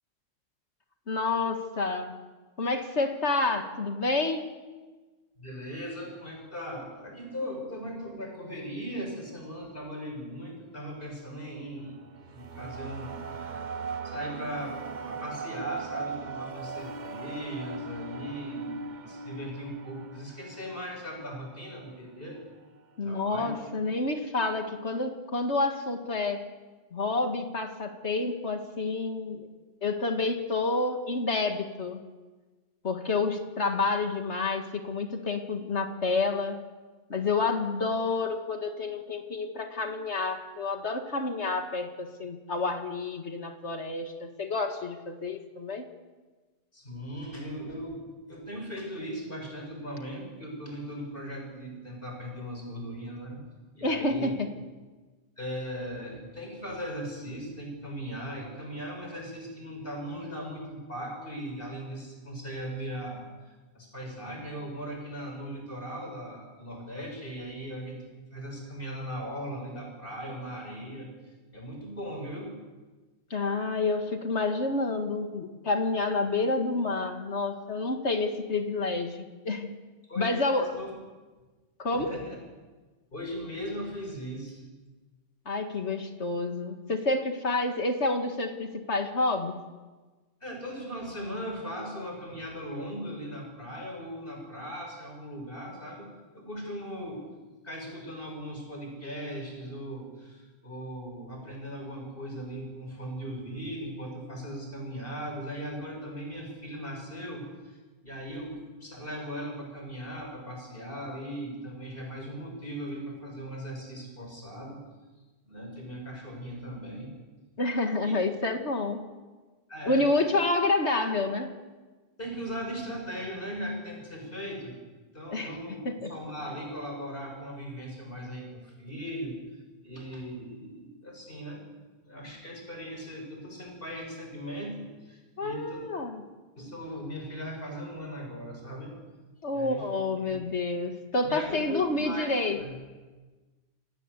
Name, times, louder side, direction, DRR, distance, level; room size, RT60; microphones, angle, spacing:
voice 1, 1.1-2.1 2.6-4.5 23.0-26.4 26.9-29.5 29.8-32.0 32.8-36.6 37.1-45.9 53.8-54.5 73.3-79.7 80.2-80.8 81.8-82.2 85.5-89.6 117.6-119.0 119.9-121.5 125.3-125.5 125.9-126.1 135.4-136.2 139.4-142.6, left 3 dB, 80° left, 5 dB, 2.2 m, -29 dB
voice 2, 5.4-13.8 14.0-14.8 15.1-22.4 23.0-23.5 46.7-53.4 53.7-54.3 55.4-68.0 68.3-72.6 80.0-80.3 80.6-80.9 81.9-82.4 83.1-84.6 90.4-97.3 97.6-107.8 108.0-114.8 115.5-117.1 118.0-118.1 119.7-120.1 122.2-124.8 125.1-129.4 129.8-131.6 132.0-135.8 136.6-138.9 139.5-139.8 140.2-140.4 141.2-142.7, equal, 55° left, 1 dB, 7.6 m, -38 dB
sound 1, 11.8-22.0, right 4 dB, 45° right, 1.0 m, -39 dB
28.5 x 18.0 x 8.3 m, 1.3 s
omnidirectional pair, 1.2 m